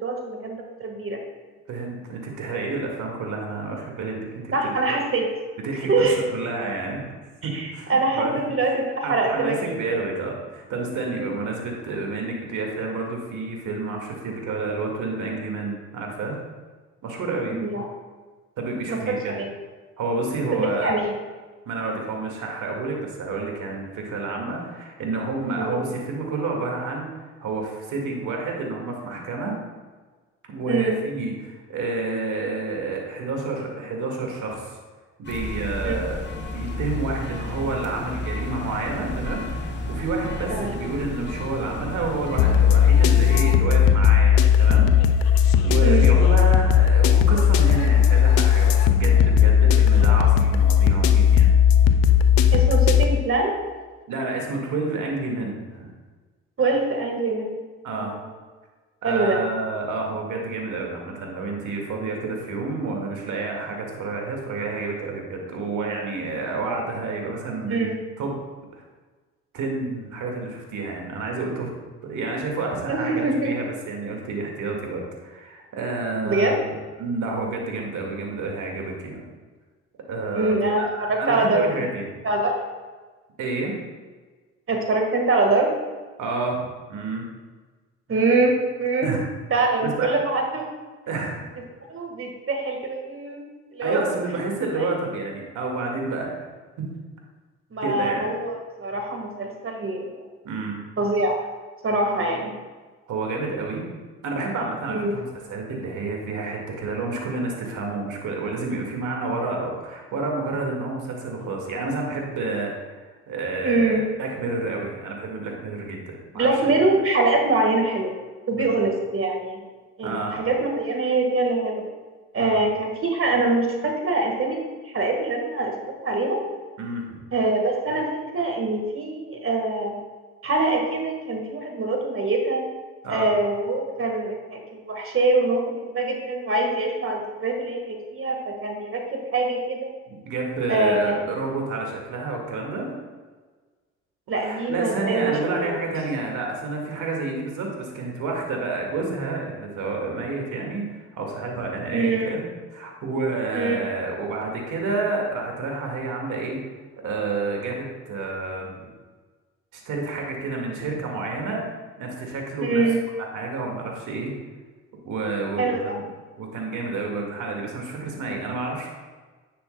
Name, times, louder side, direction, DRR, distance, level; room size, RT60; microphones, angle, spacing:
voice 1, 0.0-1.2 4.5-5.3 5.9-6.2 7.5-10.0 11.2-11.3 17.5-17.8 18.9-19.5 20.5-21.2 25.6-25.8 30.7-31.0 35.8-36.1 40.6-40.9 45.8-46.1 52.5-53.5 56.6-57.6 58.0-58.2 59.0-59.4 67.7-67.9 72.9-73.5 76.2-76.6 80.3-81.9 82.2-82.6 84.7-85.7 88.1-89.1 89.5-90.7 91.9-93.4 93.7-94.0 94.8-94.9 97.7-100.1 101.0-101.3 101.8-102.5 104.9-105.1 113.6-114.0 116.3-118.2 118.5-119.6 120.0-121.8 122.3-124.6 124.8-126.4 127.3-129.9 130.4-132.6 133.1-139.9 140.7-141.2 144.3-145.4 145.6-145.8 151.9-152.3 153.5-153.9 162.6-163.0 165.6-166.0, right 2 dB, 40° right, 2 dB, 1.6 m, -24 dB
voice 2, 1.7-4.7 5.6-6.1 6.3-7.1 7.4-8.4 9.0-16.4 17.0-17.6 18.6-19.3 20.0-20.9 21.7-27.1 27.4-29.6 30.5-34.8 35.2-36.2 36.5-44.9 45.2-51.5 52.4-52.5 54.1-55.9 57.8-58.1 59.0-68.3 68.7-68.8 69.5-71.7 72.0-76.6 77.0-79.2 80.1-82.0 83.4-83.7 86.2-87.3 89.0-89.3 89.8-90.1 91.1-91.5 93.8-96.3 96.8-96.9 97.8-98.3 100.4-100.8 103.1-103.9 104.2-113.0 113.3-116.7 118.6-118.7 120.0-120.4 122.4-122.6 126.8-127.2 133.0-133.3 140.1-143.0 144.4-152.5 152.7-156.6 157.0-158.9 159.7-162.8 163.3-164.3 165.0-166.0 166.4-168.9, right 3 dB, 60° right, 1 dB, 1.9 m, -29 dB
sound 1, 35.2-43.5, left 1 dB, 30° left, 1.4 m, -32 dB
sound 2, 42.4-53.0, left 8 dB, 75° left, 0.6 m, -16 dB
10.0 x 6.8 x 2.2 m, 1.3 s
hypercardioid pair, 55°, 34 cm